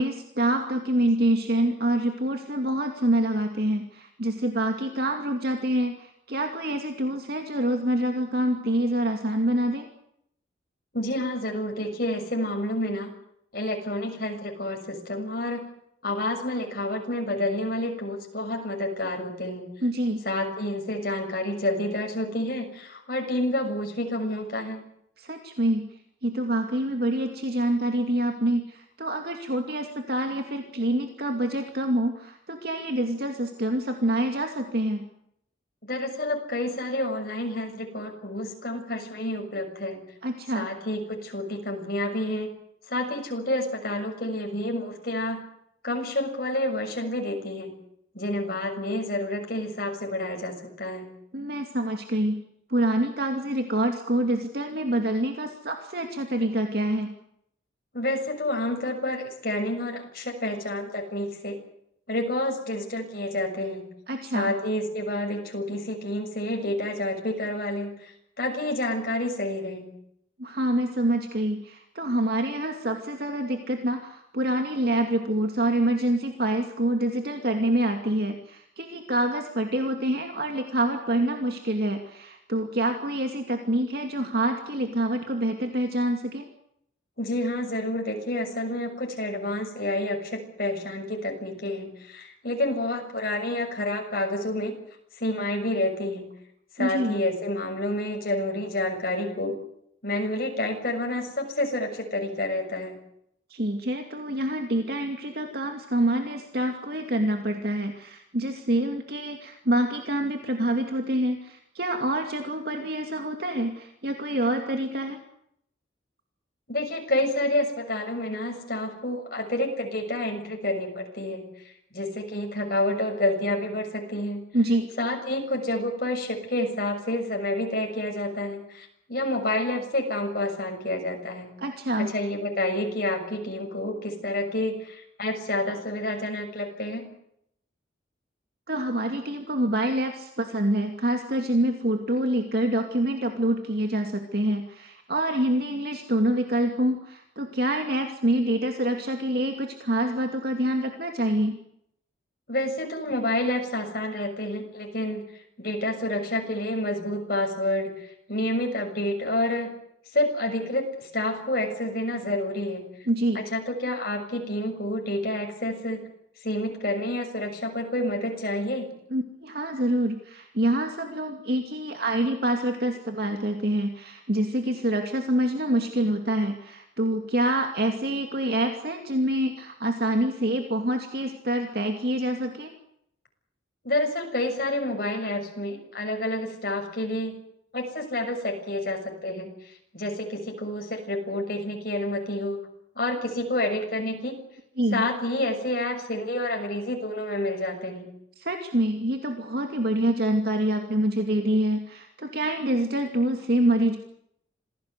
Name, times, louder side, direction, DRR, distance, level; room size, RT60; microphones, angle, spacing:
voice 1, 0.0-9.9 19.8-20.2 25.2-25.8 26.2-35.0 40.2-40.7 51.3-52.4 52.7-57.1 64.1-64.5 70.4-86.5 96.8-97.1 103.5-115.2 124.5-124.9 131.6-132.1 138.7-151.6 163.1-163.4 169.1-182.8 194.8-195.0 198.4-204.0, right 1 dB, 55° right, 4 dB, 2.5 m, -26 dB
voice 2, 10.9-13.1 13.5-15.7 16.0-19.7 20.2-24.8 35.8-40.0 40.5-42.5 42.9-45.4 45.8-47.8 48.1-51.1 57.9-61.6 62.1-63.9 64.3-69.9 87.2-94.7 95.2-96.3 96.8-99.6 100.0-103.0 116.7-121.5 121.9-124.4 125.0-131.5 132.0-137.1 152.5-155.2 155.6-159.7 160.1-162.9 163.3-166.1 166.4-168.9 183.8-187.3 187.7-189.5 189.9-192.6 192.9-194.4 194.9-198.1, left 1 dB, 55° left, 2 dB, 6.8 m, -29 dB
27.0 x 17.5 x 8.2 m, 0.73 s
head